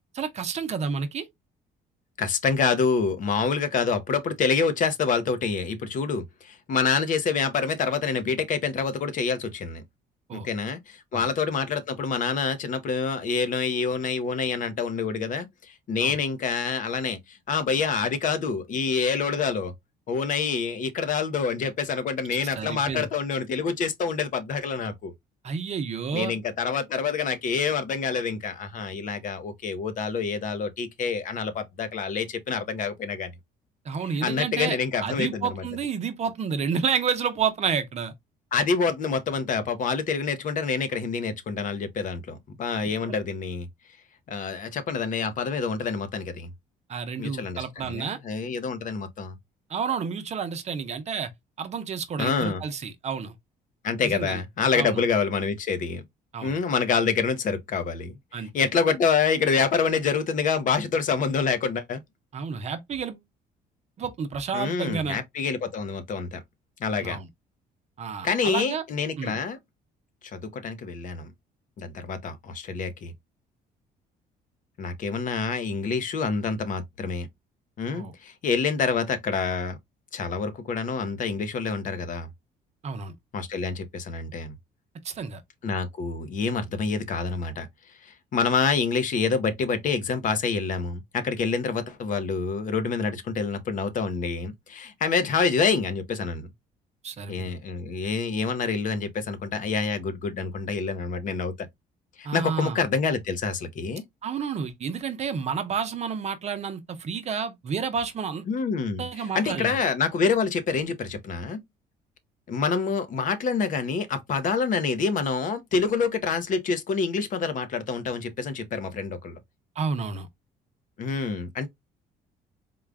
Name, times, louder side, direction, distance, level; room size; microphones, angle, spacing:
voice 1, 0.1-1.3 10.3-10.5 11.1-11.3 16.0-16.2 22.6-23.1 25.4-26.3 33.9-38.1 46.9-48.2 49.7-51.3 51.6-53.3 54.0-54.4 54.7-55.0 56.3-56.6 58.3-58.5 62.3-63.2 64.0-65.2 67.0-67.3 68.0-68.8 69.2-69.4 77.9-78.1 82.8-83.1 85.0-85.4 97.0-97.5 102.2-102.8 104.2-108.5 109.0-109.8 119.8-120.3, right 6 dB, 40° right, 0.7 m, -30 dB
voice 2, 2.2-9.8 10.3-19.7 20.1-25.1 26.1-33.3 34.2-35.6 38.5-43.7 44.3-46.5 47.2-49.4 52.2-52.6 53.8-56.0 56.4-62.0 64.5-66.4 66.8-67.2 68.2-69.6 70.3-71.3 71.8-73.1 74.8-77.3 77.8-79.8 80.1-82.3 83.3-84.5 85.6-87.7 88.0-96.5 97.3-101.7 102.2-104.0 108.5-111.6 112.5-119.4 121.0-121.7, left 5 dB, 50° left, 0.8 m, -27 dB
3.8 x 2.3 x 3.4 m
cardioid pair, 110°, 17 cm